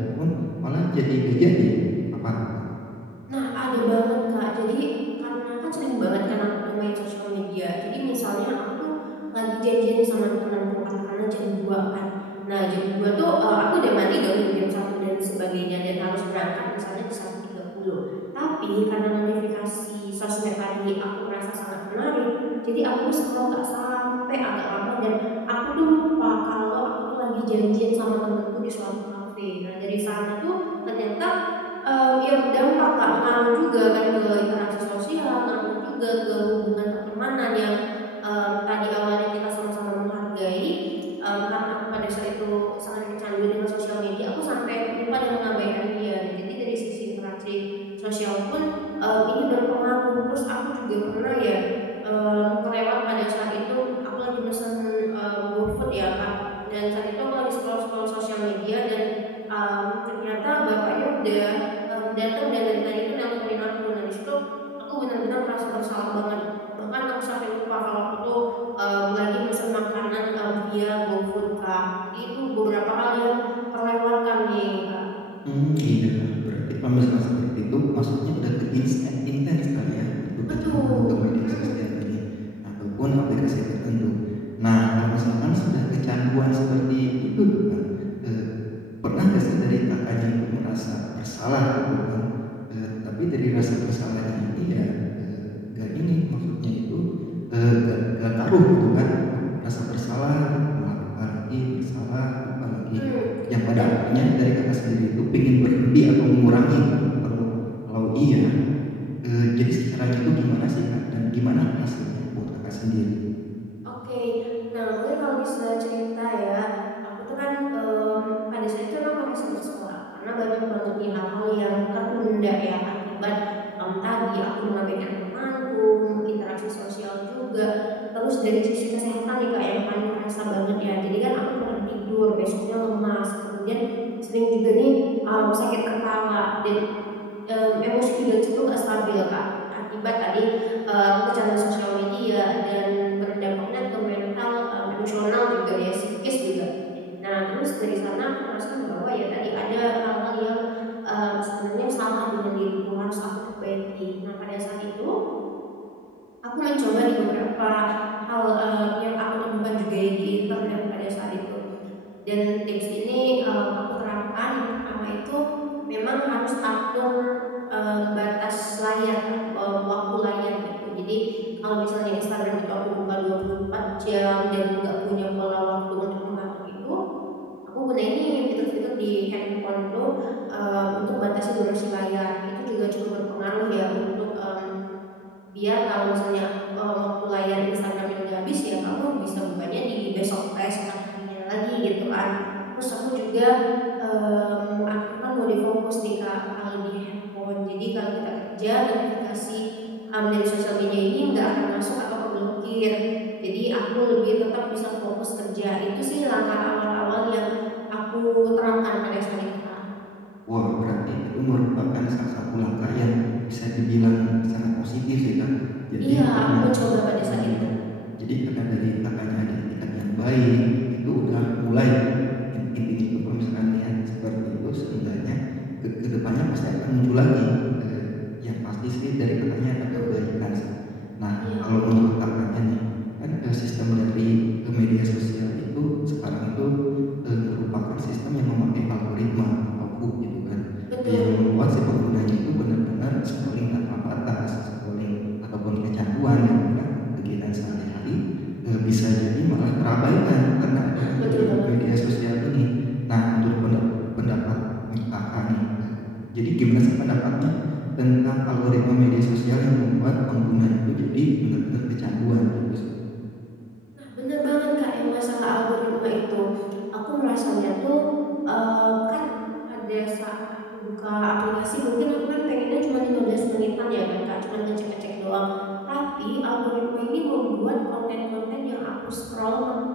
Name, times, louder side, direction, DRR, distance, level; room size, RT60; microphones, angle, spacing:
voice 1, 0.6-1.9 2.2-2.5 75.4-80.3 80.7-82.2 82.6-84.1 84.6-87.8 88.2-88.5 89.0-92.2 92.7-92.9 93.2-94.9 95.2-97.0 97.5-103.0 103.5-107.5 107.9-108.5 109.2-113.2 210.5-213.1 213.4-215.5 215.9-216.6 217.3-217.7 218.2-220.6 220.9-223.9 224.2-225.4 225.8-227.5 227.8-228.1 228.4-230.7 231.2-232.8 233.2-234.4 234.6-235.9 236.2-236.7 237.2-239.5 239.8-240.6 241.1-245.1 245.5-248.2 248.6-252.7 253.1-253.8 254.2-254.5 254.9-256.0 256.3-257.5 258.0-262.8, equal, 30° left, -6 dB, 2.5 m, -22 dB
voice 2, 3.3-4.9 5.2-8.9 9.3-12.1 12.4-18.0 18.3-22.3 22.6-30.6 30.8-31.4 31.8-40.8 41.2-47.6 48.0-48.7 49.0-51.6 52.0-53.9 54.2-56.3 56.6-59.1 59.5-64.4 64.8-66.4 66.7-68.4 68.7-73.4 73.7-75.1 80.5-81.8 103.0-103.3 103.8-104.0 113.8-116.7 117.0-123.3 123.8-127.7 128.1-133.8 134.3-135.0 135.2-136.9 137.4-139.4 139.7-146.7 147.2-153.3 153.6-155.2 156.4-161.6 162.2-165.5 165.9-177.0 177.7-182.3 182.6-184.7 185.5-192.3 192.8-193.6 194.0-198.9 199.2-199.6 200.1-203.0 203.4-207.5 207.9-209.8 216.0-217.8 229.9-230.2 231.4-231.7 240.9-241.5 245.0-245.3 250.9-251.9 263.9-266.5 266.9-268.1 268.5-269.3 269.7-275.4 275.9-279.7, right 1 dB, 65° right, -5 dB, 2.8 m, -24 dB
13.0 x 9.0 x 4.4 m, 2.8 s
head